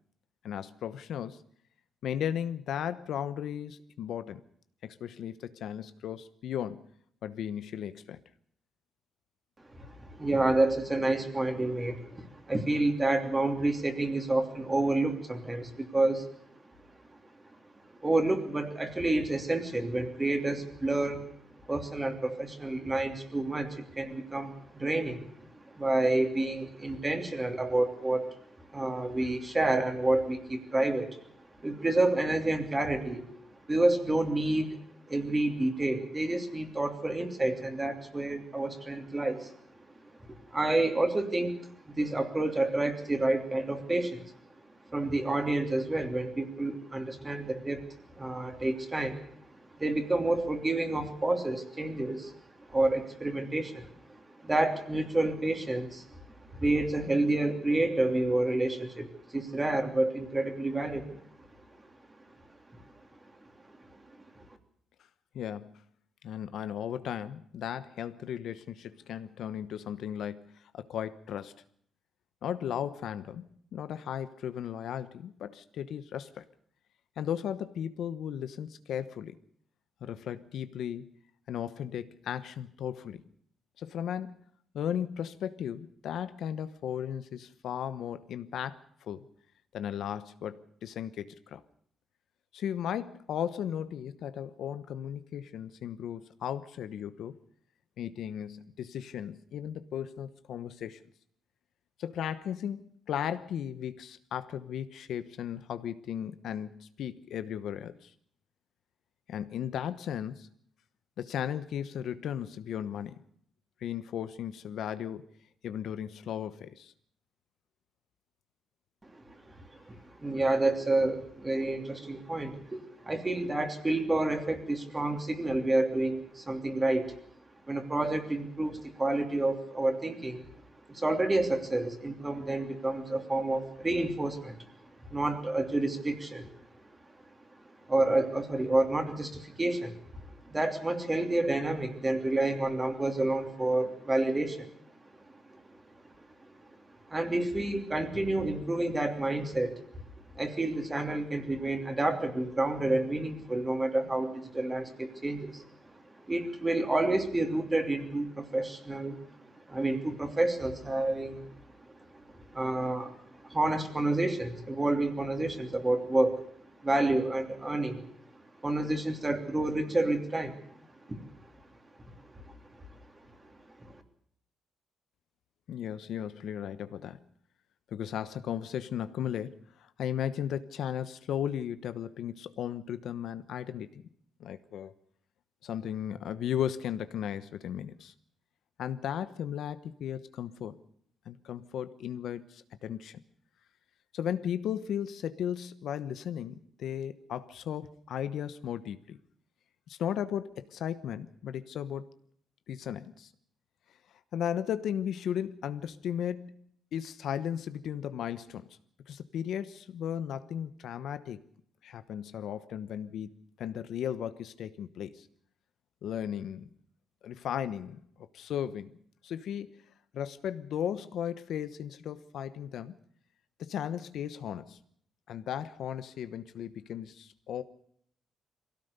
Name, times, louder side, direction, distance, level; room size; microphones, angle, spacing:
voice 1, 0.4-1.4 2.0-4.4 4.8-6.9 7.2-8.2 65.3-65.8 66.2-71.6 72.4-76.4 77.2-79.4 80.0-81.1 81.5-83.2 83.8-84.4 84.7-89.3 89.7-91.6 92.5-97.4 98.0-101.0 102.0-108.1 109.3-110.5 111.2-113.2 113.8-115.2 115.6-116.9 175.7-177.2 177.9-184.0 184.4-184.9 185.6-188.1 188.8-190.8 191.3-193.2 194.1-199.2 199.9-202.1 202.7-203.3 204.3-206.6 206.9-208.7 209.1-211.4 211.8-215.3 216.0-216.7 217.2-219.0 219.2-219.7 220.1-223.0 223.6-224.8 225.3-227.6, left 9 dB, 65° left, 1.1 m, -36 dB
voice 2, 9.8-16.3 18.0-21.3 21.7-28.4 28.7-31.2 31.6-33.3 33.7-39.5 40.2-41.6 41.9-44.2 44.9-47.9 48.2-49.5 49.8-61.2 119.1-127.1 127.7-130.5 130.9-134.6 135.1-136.5 137.9-140.0 140.5-144.7 147.1-149.8 150.3-155.7 156.2-159.2 159.7-161.5 161.8-163.2 163.4-166.5 166.8-168.1 168.6-170.6 171.1-171.2 172.9-173.0 173.8-173.9, right 2 dB, 15° right, 3.0 m, -29 dB
23.5 x 17.0 x 6.8 m
cardioid pair, 165°, 0 cm